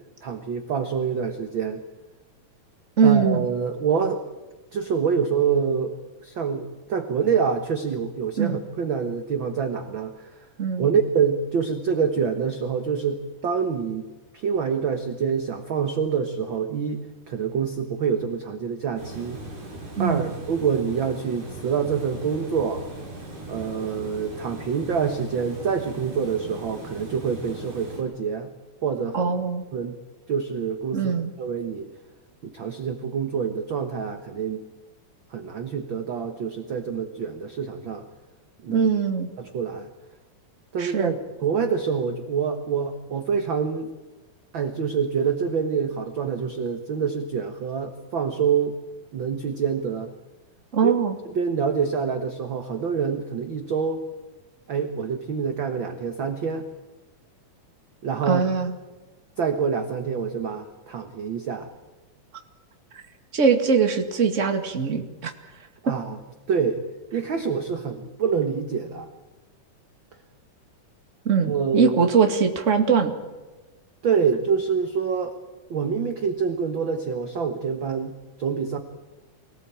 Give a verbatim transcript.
躺平放松一段时间。呃，我就是我有时候像在国内啊，确实有有些很困难的地方在哪呢？国内的就是这个卷的时候，就是当你拼完一段时间想放松的时候，一可能公司不会有这么长期的假期，二如果你要去辞了这份工作，呃，躺平一段时间再去工作的时候，可能就会被社会脱节，或者哦，可能就是公司嗯认为你你长时间不工作，你的状态啊肯定很难去得到，就是在这么卷的市场上能嗯，出来。但是在是，国外的时候，我就我我我非常，哎，就是觉得这边那个好的状态就是真的是卷和放松能去兼得，因为这哦，边了解下来的时候，很多人可能一周，哎，我就拼命的干个两天三天，然后啊，再过两三天我是吧躺平一下。这这个是最佳的频率。啊，对，一开始我是很不能理解的。嗯，一鼓我作气突然断了。对，就是说我明明可以挣更多的钱，我上五天班总比上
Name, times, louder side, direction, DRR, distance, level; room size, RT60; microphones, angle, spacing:
voice 1, 0.2-1.8 3.0-4.2 4.7-6.0 6.2-10.3 10.8-19.4 20.0-22.8 23.5-28.5 28.8-29.3 29.7-30.0 30.3-31.9 32.4-34.6 35.3-38.0 38.6-38.9 39.4-39.9 40.7-43.9 44.5-48.7 49.1-50.1 50.8-50.9 51.3-54.0 54.7-56.7 58.0-58.4 59.4-61.7 65.8-66.2 66.5-66.8 67.1-69.1 71.4-72.1 74.0-75.4 75.7-78.8, right 6 dB, 50° right, 7 dB, 1.6 m, -26 dB
voice 2, 3.0-3.5 8.4-8.6 10.6-10.9 20.0-20.3 29.1-29.6 30.9-31.3 38.7-39.3 40.8-41.1 50.7-51.1 58.2-58.7 63.3-65.3 65.9-66.0 71.2-73.2, right 6 dB, 30° right, 6 dB, 1.9 m, -21 dB
Water, 19.0-28.0, right 2 dB, 65° right, 7.8 m, -39 dB
24.5 x 18.5 x 8.9 m, 1.2 s
omnidirectional pair, 3.6 m